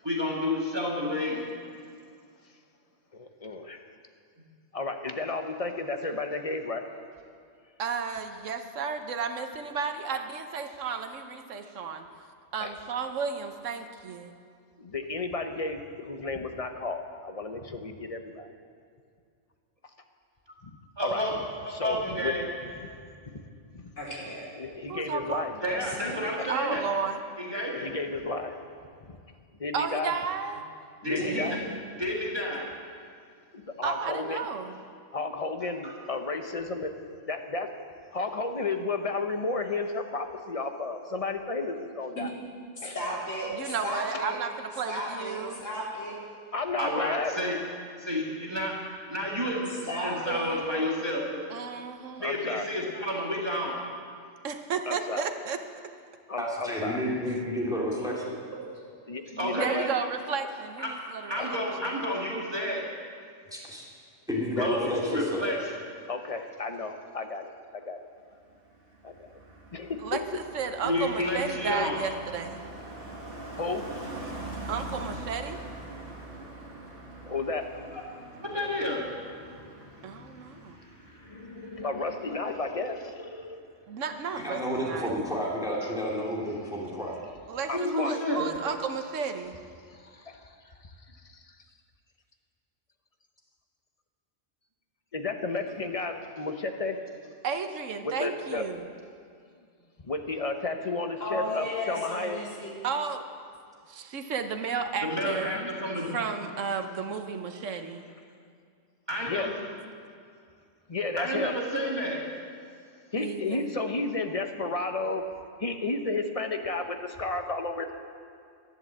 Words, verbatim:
We gonna do the self-domain. Mm-mm. All right, is that all we thinking? That's everybody that gave, right? Uh, yes, sir. Did I miss anybody? I did say Sean. Let me re-say Sean. Um, Sean Williams, thank you. Did anybody gave whose name was not called? I want to make sure we get everybody. All right, so he gave his life. Oh, Lord. He gave his life. Did he die? Did he die? Did he die? Oh, I didn't know. Hulk Hogan, uh, racism, and that, that, Hulk Hogan is what Valerie Moore hinged her prophecy off of. Somebody famous was gonna die. Stop it. You know what? I'm not gonna play with you. Stop it. I'm not laughing. See, see, now, now you in Star Wars by yourself. Mm-hmm. A B C is coming, we gone. I'm sorry. You didn't go to reflection. Okay. There you go, reflection. You I'm, I'm going I'm gonna use that. Reflection. Okay, I know. I got it. I got it. I got it. Lexus said Uncle Machete died yesterday. Who? Uncle Machete. What was that? What that is? I don't know. A rusty knife, I guess. Not, not. We gotta know what it is before we cry. We gotta, we gotta know what it is before we cry. Lexus, who is, who is Uncle Machete? Is that the Mexican guy, Machete? Adrian, with thank that, you. Uh, with the uh, tattoo on his chest oh, of yes, Selma Hayek? Oh, she said the male actor, the male actor from, the, from uh, the movie Machete. I know. Yeah, that's him. I've never seen that. He, he, so he's in Desperado. He, he's the Hispanic guy with the scars all over his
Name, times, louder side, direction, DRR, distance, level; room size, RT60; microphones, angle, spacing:
voice 1, 0.0-1.5 21.0-21.3 21.6-22.5 25.6-26.8 27.4-27.9 31.0-31.6 32.0-32.7 35.8-35.9 46.8-47.6 48.0-51.4 52.2-53.8 59.4-59.9 60.8-60.9 61.3-62.8 64.6-65.6 70.8-72.0 78.4-79.1 87.7-88.5 105.0-106.1 109.1-109.5 111.2-112.3, left 1 dB, 20° right, -4 dB, 2.0 m, -30 dB
voice 2, 3.1-3.9 4.7-6.8 12.6-12.7 14.8-18.5 20.6-20.7 21.0-21.2 21.7-22.3 22.8-22.9 23.3-23.4 23.7-23.9 24.6-25.5 26.4-26.5 27.7-28.6 29.1-29.2 29.6-30.2 31.0-31.6 33.5-34.4 35.1-36.9 37.3-37.7 38.1-42.3 42.8-43.0 46.5-47.4 52.2-52.7 54.9-55.3 56.3-57.1 59.1-59.9 61.4-61.5 64.6-64.7 66.1-68.0 69.0-69.4 69.7-70.2 73.6-73.9 77.3-77.7 79.4-79.6 81.2-83.6 85.8-85.9 87.7-88.3 89.9-90.5 90.9-91.0 91.3-91.4 95.1-97.0 98.0-98.7 100.0-102.4 109.3-109.5 110.9-111.6 113.1-115.2 115.6-118.0, left 3 dB, 30° left, 6 dB, 0.8 m, -33 dB
voice 3, 7.8-12.1 12.5-14.3 24.9-25.5 26.5-27.2 29.7-30.6 33.8-34.7 43.5-45.6 51.5-52.3 54.4-55.6 59.4-61.9 70.0-72.6 74.7-75.6 80.0-80.8 83.9-85.1 87.5-89.6 97.4-98.8 102.8-103.2 103.9-105.6 106.1-108.0 113.1-113.7, right 6 dB, 80° right, 7 dB, 1.3 m, -33 dB
voice 4, 24.0-24.5 25.6-26.3 31.0-31.6 42.8-44.4 44.9-46.2 49.9-50.6 58.6-58.9 101.2-102.7, equal, 80° left, -5 dB, 3.6 m, -34 dB
voice 5, 56.4-58.3 63.5-63.9 64.3-65.4 84.3-87.2, equal, 5° right, -4 dB, 2.5 m, -31 dB
Car passing by, 68.3-83.1 83.4-83.7, right 1 dB, 45° right, 2.1 m, -43 dB
12.0 x 11.5 x 7.5 m, 2.3 s
omnidirectional pair, 1.3 m